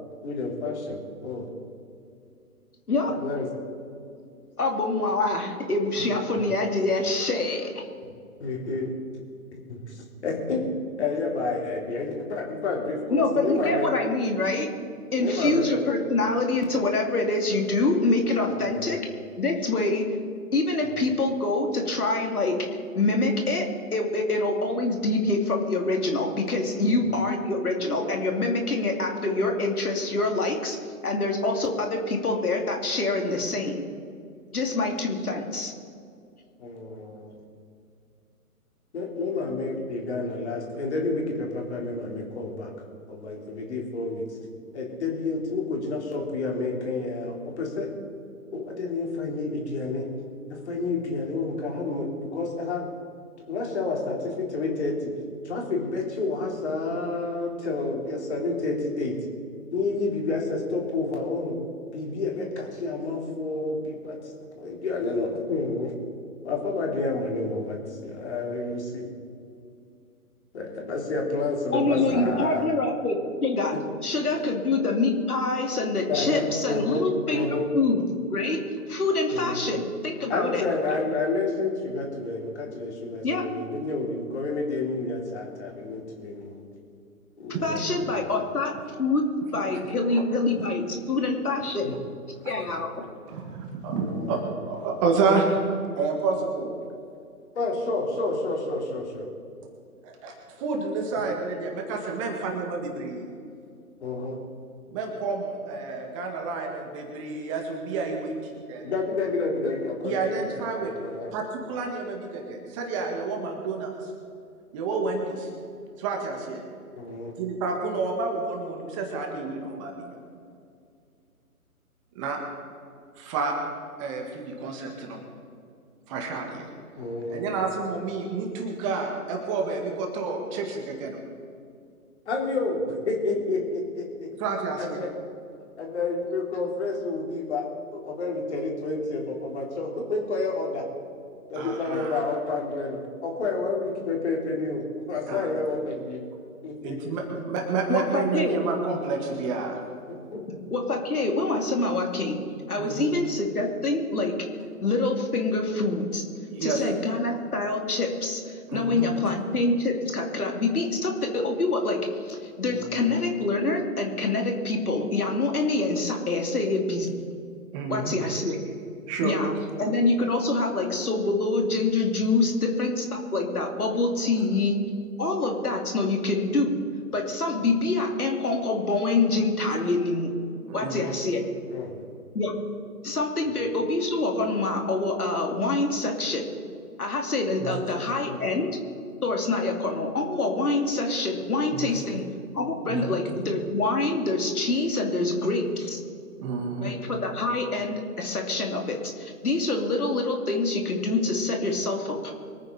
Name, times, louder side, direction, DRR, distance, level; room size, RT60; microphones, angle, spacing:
voice 1, 0.2-1.5 3.1-3.5 6.4-6.5 8.4-8.9 9.7-10.6 11.0-13.9 15.2-15.7 18.6-19.0 20.8-20.9 36.6-37.3 38.9-42.7 43.1-44.2 44.7-47.9 48.5-50.1 50.5-52.8 53.5-55.1 55.4-59.2 59.7-61.6 61.9-64.2 64.6-65.9 66.4-69.1 70.5-72.7 73.7-73.8 76.1-77.7 79.3-79.7 80.3-86.7 87.4-87.8 88.1-88.3 91.8-91.9 93.9-94.6 97.5-99.3 104.0-104.4 108.8-110.5 110.8-111.3 117.0-117.3 127.0-127.6 132.3-134.3 134.8-135.1 135.8-137.6 137.9-140.8 141.5-146.3 146.6-147.2 148.4-148.5 150.1-150.4 162.7-163.2 168.0-168.3 181.7-182.1 188.3-188.5, left 3 dB, 45° left, 0 dB, 4.2 m, -30 dB
voice 2, 4.6-7.8 13.1-14.7 15.1-19.0 19.4-20.0 20.5-22.6 22.9-23.6 23.9-30.8 31.0-33.8 34.5-35.7 71.7-73.7 74.0-78.0 78.3-78.6 78.9-80.6 83.2-83.4 87.6-89.2 89.5-91.9 92.4-92.9 147.9-148.5 150.7-152.4 152.7-154.4 154.8-156.2 156.6-162.0 162.2-167.2 167.9-168.6 169.2-169.5 169.8-174.8 175.2-176.7 177.1-180.3 180.7-181.4 182.3-182.5 183.0-186.5 187.0-188.7 189.2-192.2 192.5-196.0 196.8-202.3, left 3 dB, 75° left, 2 dB, 2.8 m, -26 dB
voice 3, 93.3-95.6 95.9-96.7 100.0-103.3 104.9-108.8 110.0-110.9 111.3-114.1 114.7-115.5 116.0-116.6 117.4-120.2 122.1-122.4 123.2-123.5 124.0-125.2 126.1-126.7 127.3-131.2 134.4-135.0 141.5-142.2 145.3-145.6 146.8-149.8 152.7-153.1 156.5-156.9 158.7-159.1 167.7-168.2 168.5-168.6 169.1-169.4 180.7-181.2 187.6-187.8 191.7-192.1 192.8-193.2 196.4-196.9, right 4 dB, 20° right, 2 dB, 1.8 m, -29 dB
24.5 x 9.8 x 4.2 m, 2.4 s
figure-of-eight pair, 140°, 45 cm